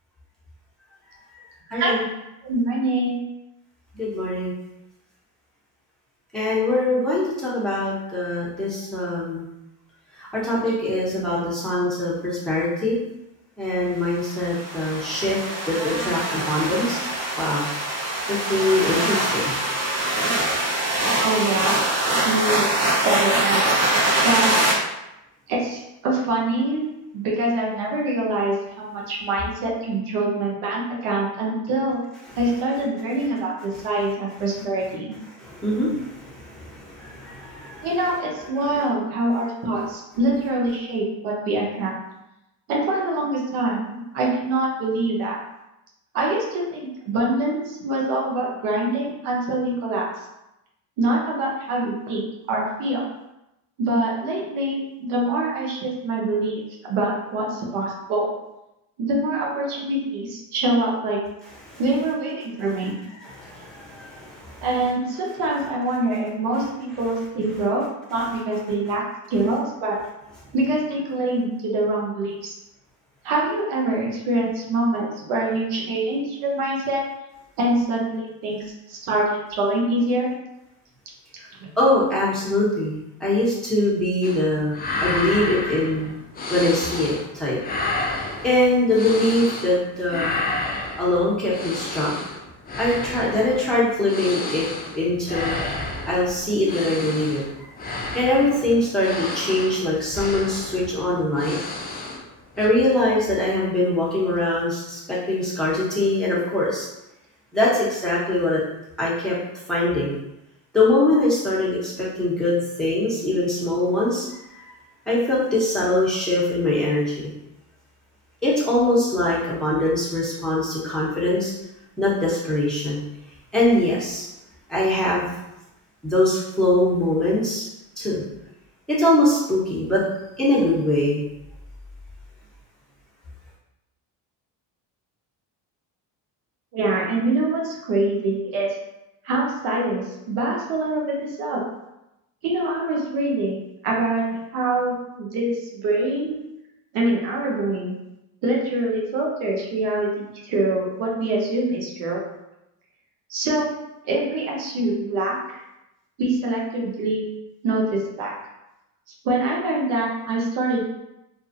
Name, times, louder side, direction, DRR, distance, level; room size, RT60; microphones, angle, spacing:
voice 1, 1.7-2.0 3.9-4.5 6.3-9.4 10.2-13.0 13.6-15.4 15.7-17.0 17.4-17.7 18.3-19.5 35.4-37.9 61.7-61.8 63.2-64.6 81.8-84.7 85.0-86.1 86.5-87.6 88.4-90.3 91.0-92.1 92.8-94.7 94.9-95.6 96.1-97.4 97.9-101.5 102.6-106.9 107.5-108.6 109.0-109.4 109.7-110.2 110.7-114.3 114.6-114.7 115.1-117.3 118.4-121.5 122.0-123.0 123.5-124.3 124.7-125.2 126.0-127.6 128.0-128.2 128.9-130.0 130.4-131.2, left 1 dB, ahead, -7 dB, 1.1 m, -22 dB
voice 2, 2.4-3.2 21.2-22.7 23.0-23.7 24.2-24.6 25.5-26.9 27.1-32.0 32.4-35.1 37.8-41.9 42.7-45.4 46.1-50.0 51.0-52.2 52.5-53.0 53.8-58.3 59.0-61.2 61.8-63.0 64.6-67.8 68.1-70.0 70.5-72.5 73.2-77.0 77.6-80.3 136.7-138.8 139.2-141.6 142.4-146.4 146.9-148.0 148.4-152.2 153.3-153.7 154.0-155.6 156.2-157.2 157.6-158.3 159.2-160.8, right 2 dB, 80° right, -2 dB, 0.9 m, -24 dB
sound 1, 14.3-24.7, right 1 dB, 30° right, 1.1 m, -23 dB
sound 2, 84.2-84.4 84.7-87.3 87.6-89.8 90.1-102.3 102.5-102.7, left 2 dB, 20° left, 0.4 m, -30 dB
2.6 x 2.4 x 2.6 m, 0.89 s
supercardioid pair, 75°, 49 cm